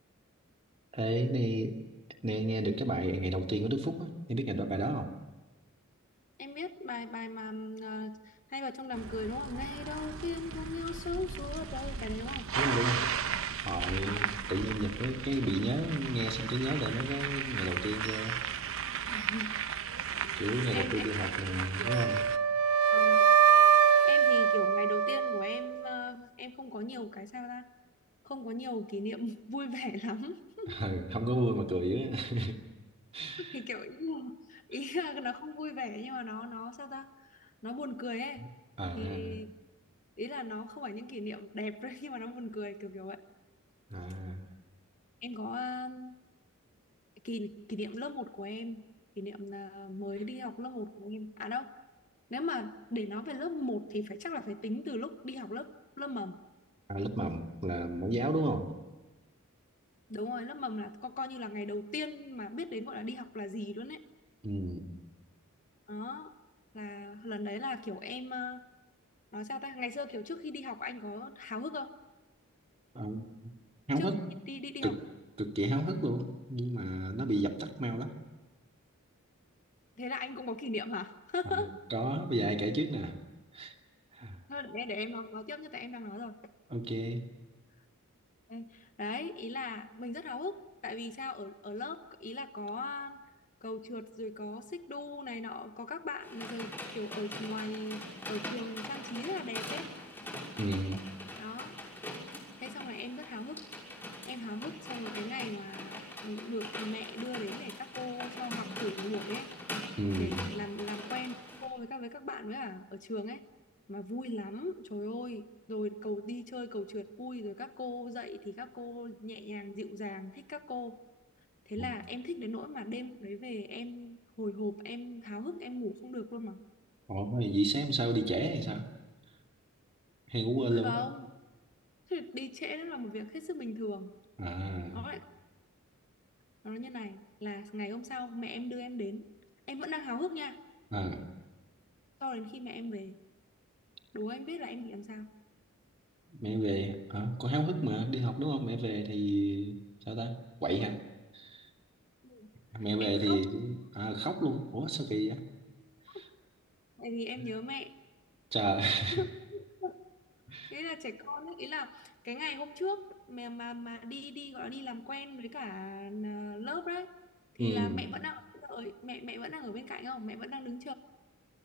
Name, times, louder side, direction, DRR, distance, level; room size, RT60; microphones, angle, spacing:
voice 1, 0.9-1.8 2.2-5.1 12.6-13.1 13.6-18.4 20.4-22.2 30.7-32.6 33.1-33.6 38.8-39.4 43.9-44.5 56.9-58.7 64.4-64.9 72.9-73.5 73.9-74.2 74.8-74.9 75.4-78.1 81.5-83.2 83.5-83.7 84.1-84.4 86.7-87.3 100.6-101.0 110.0-110.5 121.8-121.9 127.1-128.8 130.3-131.0 134.4-135.0 140.9-141.2 146.3-149.8 150.1-150.3 150.6-151.0 151.3-151.7 152.7-155.4 156.1-156.2 158.5-159.2 160.5-160.7 167.6-168.0, right 1 dB, 25° right, 4 dB, 2.8 m, -32 dB
voice 2, 6.4-12.5 14.0-14.3 19.1-19.5 19.9-20.1 20.7-21.0 22.9-23.6 24.0-27.6 28.2-30.8 33.4-38.4 38.9-39.5 40.2-43.2 45.2-46.1 47.2-48.8 49.2-51.7 52.3-55.7 56.0-56.4 60.1-64.0 65.9-66.3 66.7-68.6 69.3-71.9 74.0-74.1 74.5-75.0 80.0-81.7 84.5-86.4 88.5-90.6 90.8-93.2 93.6-99.9 101.4-101.8 102.6-103.6 104.2-109.5 110.2-113.4 113.9-121.0 121.7-126.6 130.7-131.3 132.1-134.1 134.9-135.2 136.6-139.3 139.7-140.6 142.2-143.2 144.1-145.3 152.2-152.5 153.0-153.4 156.1-156.2 157.0-157.9 159.1-159.9 160.7-163.0 163.3-167.1 167.6-170.9, left 2 dB, 35° left, 9 dB, 1.2 m, -39 dB
sound 1, 8.9-22.4, right 7 dB, 65° right, 0.9 m, -36 dB
Wind instrument woodwind instrument, 21.9-26.0, right 7 dB, 85° right, 1.2 m, -23 dB
sound 2, 96.2-111.6, left 1 dB, 10° left, 6.2 m, -43 dB
27.0 x 27.0 x 6.9 m, 1.1 s
head